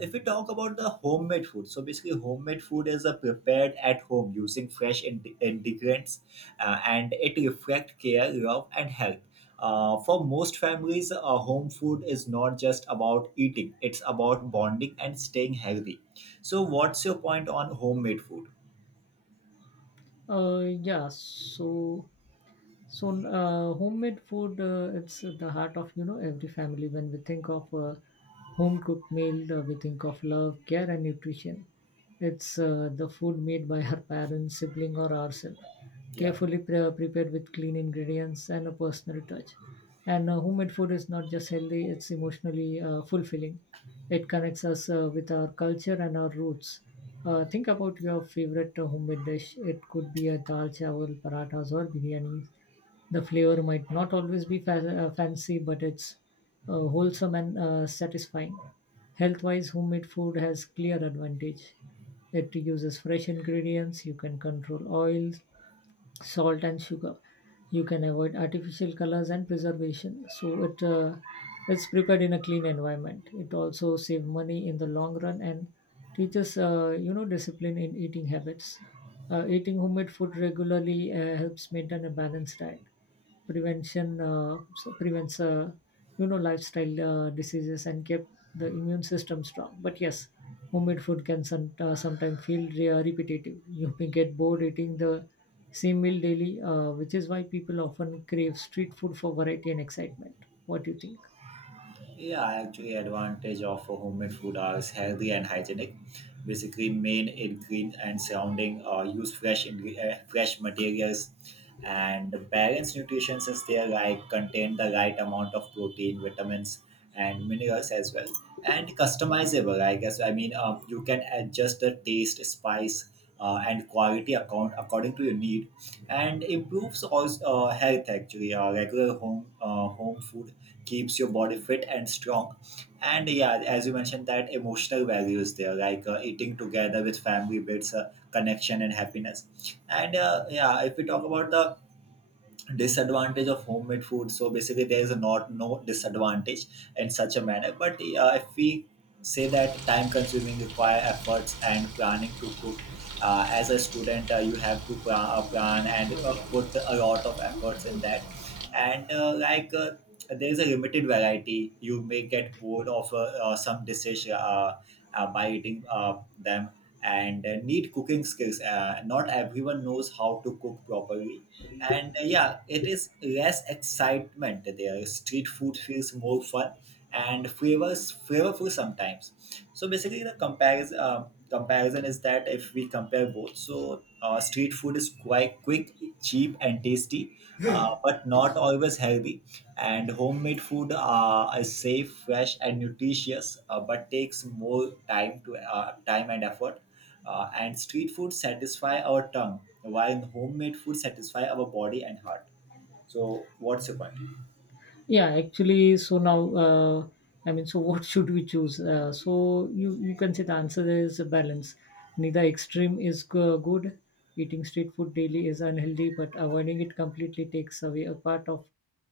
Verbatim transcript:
If we talk about the homemade food, so basically homemade food is uh, prepared at home using fresh in- ingredients, uh, and it reflects care, love, and health. Uh, for most families, uh, home food is not just about eating; it's about bonding and staying healthy. So, what's your point on homemade food? Uh, yeah. So So, uh, homemade food, uh, it's the heart of, you know, every family. When we think of a home cooked meal, uh, we think of love, care, and nutrition. It's uh, the food made by our parents, sibling, or ourselves, Yeah. carefully pre- prepared with clean ingredients and a personal touch. And uh, homemade food is not just healthy; it's emotionally uh, fulfilling. It connects us uh, with our culture and our roots. Uh, think about your favorite uh, homemade dish. It could be a dal chawal, parathas, or biryani. The flavor might not always be fa- uh, fancy, but it's uh, wholesome and uh, satisfying. Health wise, homemade food has clear advantage. It uses fresh ingredients, you can control oils, salt, and sugar. You can avoid artificial colors and preservation. So it uh, it's prepared in a clean environment. It also save money in the long run and teaches uh, you know discipline in eating habits. Uh, eating homemade food regularly uh, helps maintain a balanced diet. Prevention uh, so prevents uh, you know lifestyle uh, diseases and keep the immune system strong. But yes, homemade food can some, uh, sometimes feel re- repetitive. You may get bored eating the same meal daily, uh, which is why people often crave street food for variety and excitement. What do you think? Yeah, actually, advantage of a homemade food are is healthy and hygienic. Basically, main ingredient and surrounding uh, use fresh ingre- uh, fresh materials, and balanced nutrition is there, like contain the right amount of protein, vitamins, and minerals as well. And customizable, I guess. I mean, um, you can adjust the taste, spice, uh, and quality account according to your need, and improves also uh, health. Actually, uh, regular home uh, home food keeps your body fit and strong. And yeah, as you mentioned, that emotional value is there, like uh, eating together with family builds a connection and happiness. And uh, yeah, if we talk about the disadvantage of homemade food, so basically there is a not no disadvantage in such a manner, but uh, if we say that time consuming, require efforts and planning to cook, uh, as a student uh, you have to plan, uh, plan and uh, put a lot of efforts in that. And uh, like uh, there is a limited variety, you may get bored of uh, uh, some dishes uh, uh, by eating uh, them, and uh, need cooking skills. Uh, not everyone knows how to cook properly. And uh, yeah, it is less excitement there. Street food feels more fun and flavors flavorful sometimes. So basically the comparison uh, comparison is that if we compare both, so uh, street food is quite quick, cheap, and tasty, uh, but not always healthy. And homemade food uh, is safe, fresh, and nutritious, uh, but takes more time to uh, time and effort. Uh, and street food satisfy our tongue, while homemade food satisfy our body and heart. So, what's your point? Yeah, actually, so now, uh, I mean, so what should we choose? Uh, so you you can say the answer is a balance. Neither extreme is go- good. Eating street food daily is unhealthy, but avoiding it completely takes away a part of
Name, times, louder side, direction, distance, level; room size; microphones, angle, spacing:
voice 1, 0.0-9.2 9.6-18.4 28.4-28.6 35.6-35.7 36.1-36.3 39.6-39.7 47.2-47.3 49.2-49.3 58.6-58.7 70.4-70.7 71.3-71.9 84.5-85.0 101.4-116.8 117.1-123.0 123.4-130.5 130.9-141.7 142.7-148.8 149.2-160.0 160.3-164.8 165.1-166.7 167.0-176.7 177.1-179.2 179.4-185.9 186.2-196.8 197.2-199.6 199.8-202.4 203.1-204.4 212.0-212.1, right 5 dB, 15° right, 0.4 m, -29 dB
voice 2, 20.3-22.0 22.9-28.0 28.5-31.6 32.2-35.6 36.2-39.4 40.1-43.6 44.1-46.8 47.2-52.4 53.1-56.1 56.7-58.6 59.2-61.7 62.3-65.4 66.2-67.1 67.7-71.2 71.7-75.7 76.2-78.8 79.3-82.8 83.5-85.7 86.2-88.2 88.5-90.2 90.7-95.2 95.7-100.3 100.7-101.2 111.8-111.9 118.7-118.8 155.5-156.6 157.5-158.4 171.6-172.0 187.6-187.9 202.9-203.0 204.8-207.1 207.4-211.7 212.2-213.9 214.4-218.7, left 3 dB, 25° left, 0.7 m, -29 dB
Bird, 149.4-158.7, right 4 dB, 50° right, 0.8 m, -40 dB
2.5 x 2.5 x 4.0 m
wide cardioid pair, 60°, 42 cm